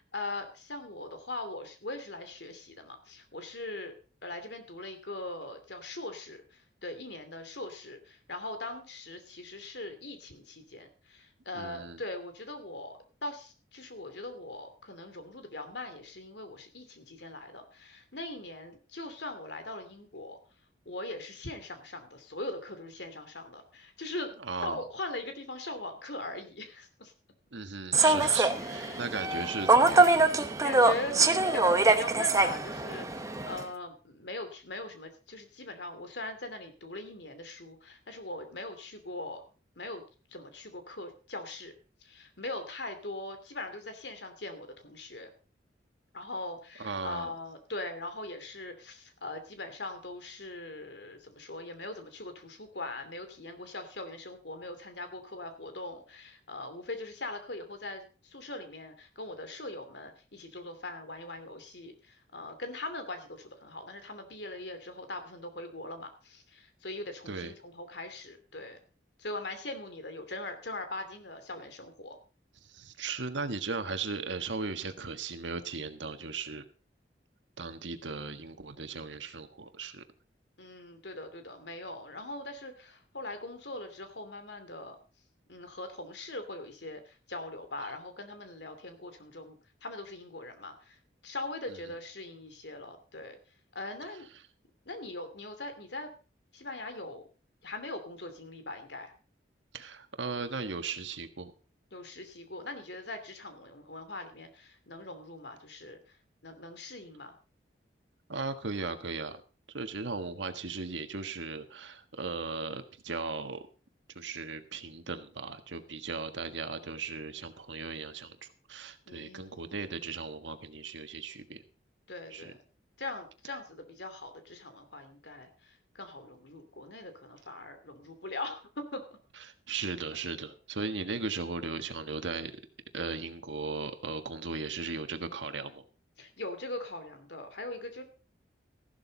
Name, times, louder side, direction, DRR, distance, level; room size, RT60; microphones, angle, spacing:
voice 1, 0.0-3.9 4.2-20.4 20.9-24.3 24.6-27.1 28.5-29.5 30.6-39.4 39.8-40.0 40.3-41.7 42.0-45.3 46.1-68.8 69.2-72.2 80.6-85.0 85.5-91.0 91.2-93.4 93.7-94.2 94.9-96.1 96.5-97.2 97.6-99.1 101.9-106.2 106.4-107.3 119.1-119.8 122.1-122.6 123.0-129.0 131.0-131.2 136.2-138.0, left 2 dB, 70° left, 8 dB, 2.7 m, -41 dB
voice 2, 11.5-12.0 24.4-24.8 27.5-30.1 46.8-47.3 67.3-67.5 72.6-76.6 77.6-80.0 91.7-91.8 99.7-101.5 108.3-109.4 109.7-113.6 114.1-121.6 122.3-122.5 123.5-123.6 129.7-132.5 132.9-135.8, right 4 dB, 90° right, 8 dB, 1.5 m, -37 dB
Human voice / Subway metro underground, 27.9-33.6, right 3 dB, 20° right, 1.0 m, -24 dB
14.5 x 12.0 x 4.0 m, 0.35 s
head